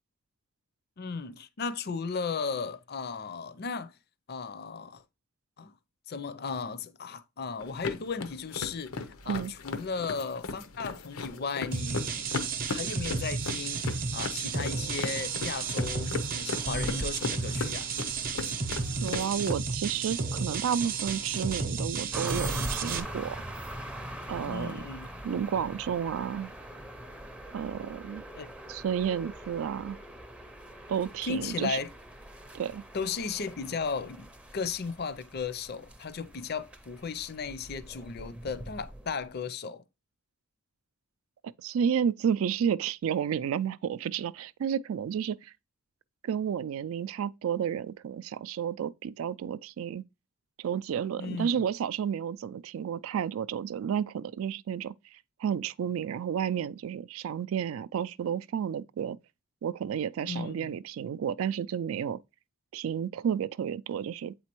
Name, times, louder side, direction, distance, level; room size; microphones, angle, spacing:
voice 1, 1.0-3.9 4.3-5.0 5.6-5.7 6.1-12.3 12.7-17.9 24.4-25.2 28.4-28.5 31.2-31.9 32.9-39.8 51.2-51.6 60.2-60.7, left 5 dB, 45° left, 0.5 m, -36 dB
sound 1, 7.6-19.5, left 4 dB, 90° left, 0.7 m, -38 dB
sound 2, 11.7-23.0, right 4 dB, 40° right, 0.7 m, -32 dB
voice 2, 19.0-23.4 24.3-24.8 25.2-26.5 27.5-28.2 28.7-30.0 30.9-31.8 32.5-32.8 41.4-45.5 46.2-50.0 50.6-59.2 59.6-62.2 62.7-64.3, right 8 dB, 75° right, 0.3 m, -31 dB
sound 3, 22.1-39.4, right 1 dB, 5° right, 0.5 m, -43 dB
8.0 x 4.2 x 3.0 m
head